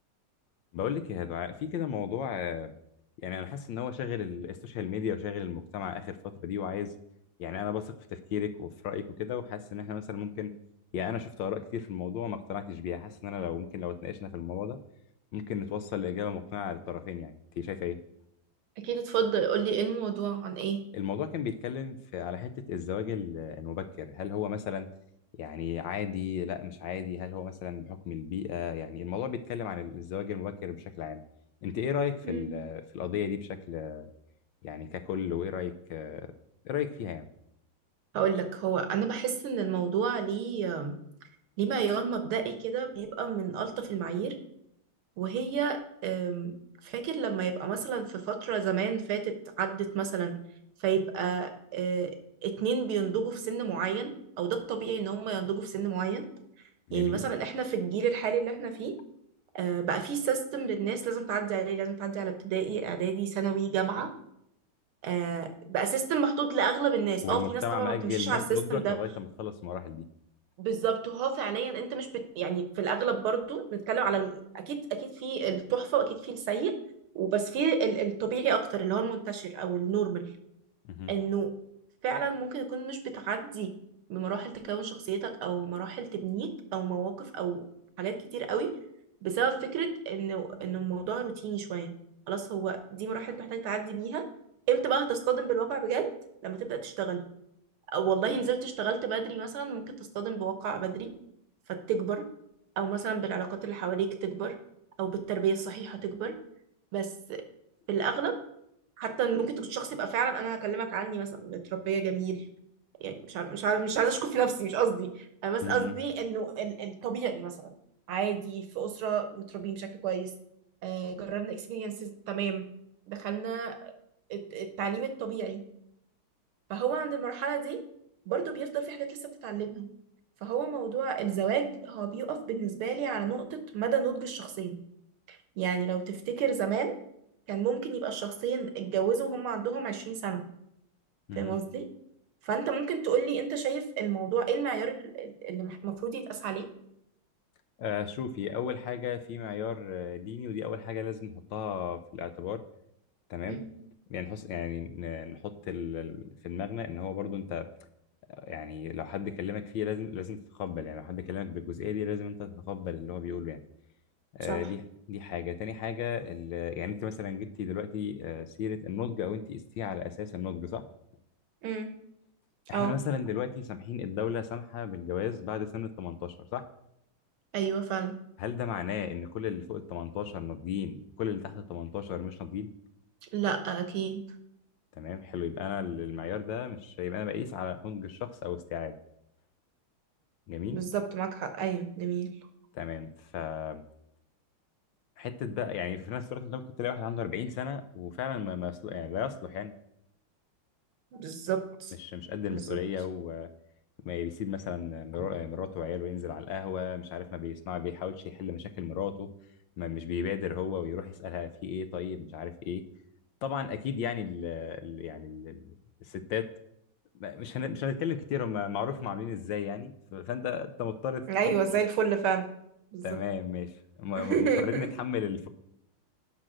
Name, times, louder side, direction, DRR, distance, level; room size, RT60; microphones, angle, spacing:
voice 1, 0.7-2.7 3.2-6.9 7.4-10.5 10.9-14.8 15.3-18.0 20.9-24.9 25.4-31.2 31.6-34.1 34.6-36.3 36.6-37.3 56.9-57.3 67.2-70.0 80.8-81.1 115.6-115.9 141.3-141.6 147.8-152.6 153.3-153.6 154.1-157.7 158.4-163.6 164.3-170.8 172.7-176.6 178.4-182.7 184.9-188.9 190.5-190.8 192.7-193.8 195.2-199.7 202.0-203.5 204.0-209.3 209.8-212.8 213.4-215.7 216.0-216.5 217.2-221.3 221.7-221.8 223.0-225.5, left 8 dB, 70° left, 9 dB, 1.2 m, -35 dB
voice 2, 18.8-20.8 32.2-32.5 38.1-40.9 41.6-44.3 45.2-46.5 46.8-50.3 50.8-52.1 52.4-54.1 54.4-56.2 56.9-58.9 59.6-64.1 65.0-69.0 70.6-76.7 77.2-80.2 81.1-81.5 82.0-83.7 84.1-87.6 88.0-88.7 89.2-91.9 92.3-94.2 94.7-96.1 96.4-97.2 97.9-101.1 101.9-102.3 102.8-104.6 105.0-106.3 106.9-107.4 107.9-108.4 109.0-112.4 113.0-117.7 118.1-120.3 120.8-122.7 123.1-123.9 124.3-125.6 126.7-127.8 128.3-129.2 129.4-129.9 130.4-134.8 135.3-137.0 137.5-140.4 141.4-141.9 142.4-146.7 153.5-153.7 164.5-164.6 171.6-171.9 172.7-173.0 177.5-178.1 183.3-184.2 190.7-192.3 201.1-201.9 202.5-202.6 221.3-222.4 222.9-223.2 224.2-224.9, right 7 dB, 85° right, 7 dB, 1.9 m, -30 dB
8.8 x 5.9 x 6.1 m, 0.77 s
omnidirectional pair, 2.3 m